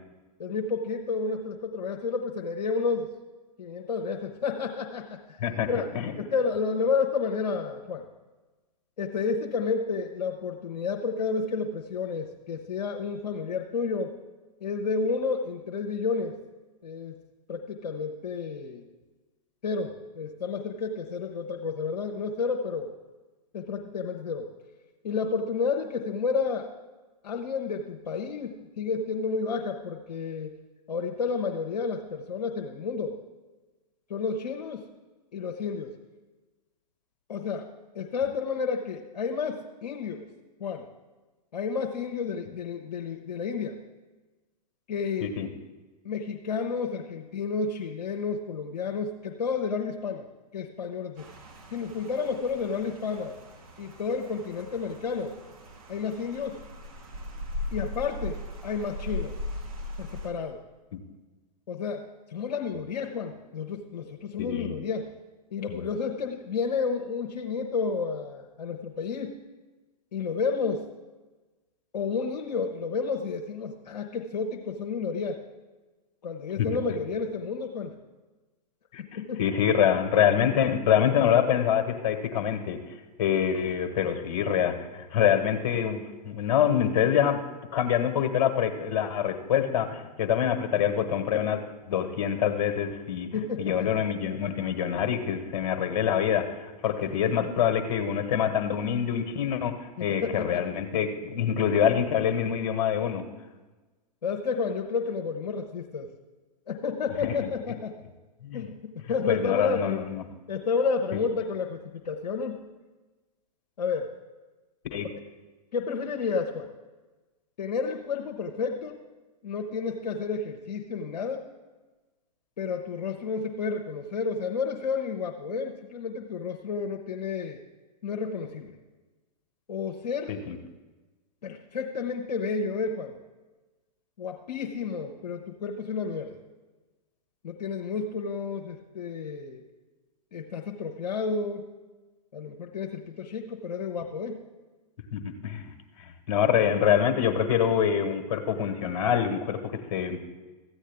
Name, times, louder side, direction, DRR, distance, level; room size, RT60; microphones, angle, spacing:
voice 1, 0.4-3.1 3.6-5.9 6.2-8.0 9.0-14.1 14.6-16.4 16.8-17.2 17.5-18.9 19.6-22.9 23.5-24.5 25.0-26.7 27.2-30.5 30.9-33.2 34.1-34.9 35.3-35.9 37.3-37.7 37.9-40.3 40.6-40.9 41.5-43.8 44.9-45.3 46.0-50.3 50.5-51.3 51.7-53.4 53.8-55.4 55.9-56.6 57.7-59.4 60.0-60.6 61.7-65.2 65.5-69.4 70.1-70.9 71.9-75.4 76.2-77.9 79.0-79.4 93.3-93.9 97.1-97.5 100.0-100.6 104.2-106.1 106.7-108.0 108.5-110.0 110.5-112.7 113.8-114.1 115.7-116.7 117.6-119.0 119.4-121.4 122.6-127.6 128.0-128.8 129.7-130.3 131.4-133.2 134.2-136.4 137.4-139.6 140.3-141.6 142.3-144.4, left 5 dB, 70° left, 1 dB, 0.8 m, -31 dB
Rain, 51.2-60.3, left 2 dB, 55° right, 1.9 m, -39 dB
voice 2, 64.4-64.7 76.6-76.7 78.9-79.0 79.4-82.8 83.2-87.4 87.7-93.3 93.6-99.7 100.0-103.2 107.2-107.3 108.4-108.6 109.3-110.2 114.9-115.1 130.3-130.5 145.1-145.6 146.0-150.2, left 9 dB, 50° left, 6 dB, 1.3 m, -25 dB
14.0 x 8.3 x 3.5 m, 1.2 s
figure-of-eight pair, 110°, 21 cm